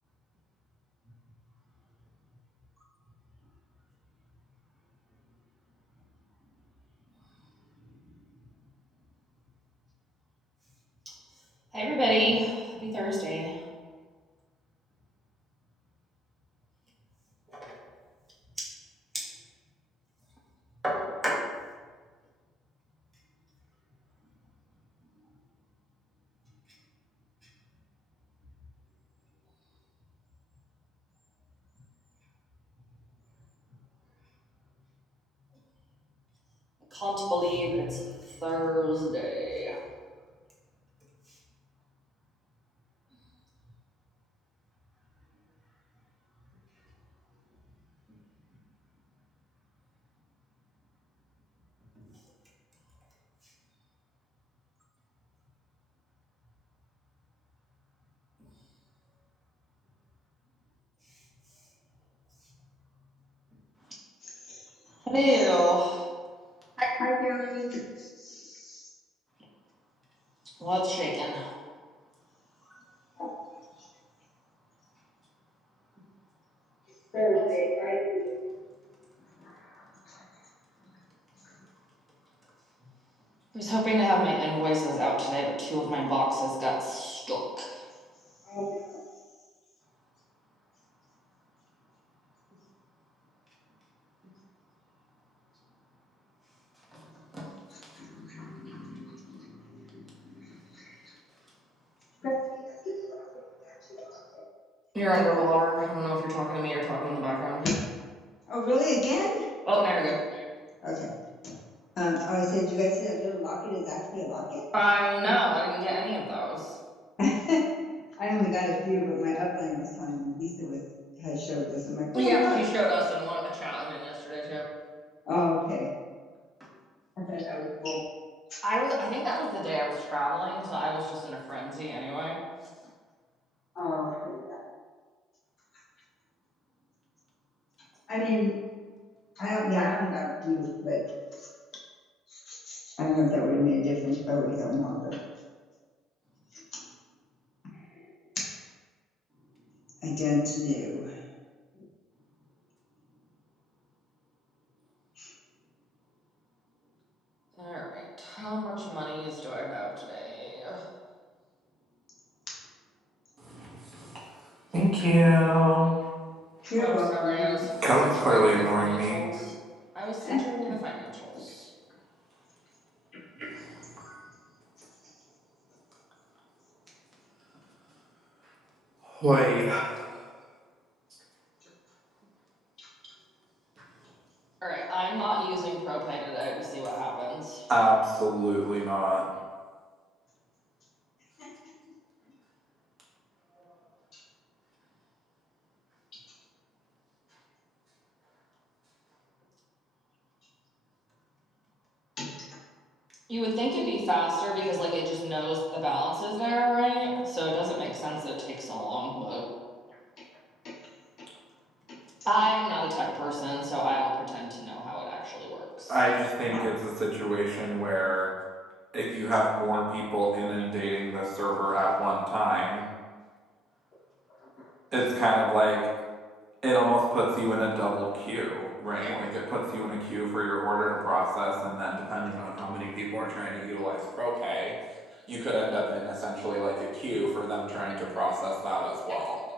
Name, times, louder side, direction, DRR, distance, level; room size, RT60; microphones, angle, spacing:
voice 1, 11.7-13.6 17.5-17.7 19.1-19.2 20.8-21.4 36.9-39.8 65.0-66.0 66.8-66.9 70.6-71.5 77.3-77.8 83.5-87.9 97.0-97.1 97.3-97.5 98.3-98.4 98.7-98.8 104.9-107.7 109.7-110.2 114.7-116.8 122.1-124.6 126.6-126.7 128.6-132.4 157.6-160.8 166.8-167.7 168.2-169.5 169.9-171.7 184.6-187.7 203.3-209.4 212.2-215.9 229.0-229.2, equal, 20° right, -5 dB, 1.3 m, -29 dB
voice 2, 64.2-64.6 67.0-68.9 73.2-73.3 77.1-78.3 79.4-80.2 88.4-88.9 97.7-100.8 102.2-102.4 102.7-103.3 103.6-104.4 108.5-109.5 110.8-111.1 111.4-111.6 112.0-114.6 115.2-115.4 117.2-117.7 118.2-120.8 121.2-122.6 125.3-125.9 127.2-128.0 128.5-128.6 133.7-134.6 138.1-138.5 139.4-141.0 141.4-141.5 142.3-145.2 147.9-148.0 150.0-151.2 155.2-155.3 158.4-158.5 166.6-167.5 170.2-170.8 182.8-182.9 191.4-191.5 194.1-194.2 202.2-202.3 206.4-206.5 210.6-210.7 216.5-216.7 224.6-224.7, left 2 dB, 55° left, -5 dB, 1.1 m, -30 dB
voice 3, 163.4-164.2 164.7-165.9 167.8-169.2 173.4-174.2 179.0-180.3 183.8-183.9 187.7-189.3 215.9-218.3 218.9-222.8 224.9-225.8 226.6-234.7 235.3-239.4, right 1 dB, 45° right, -5 dB, 1.2 m, -27 dB
4.5 x 2.9 x 2.5 m, 1.5 s
supercardioid pair, 85°, 0 cm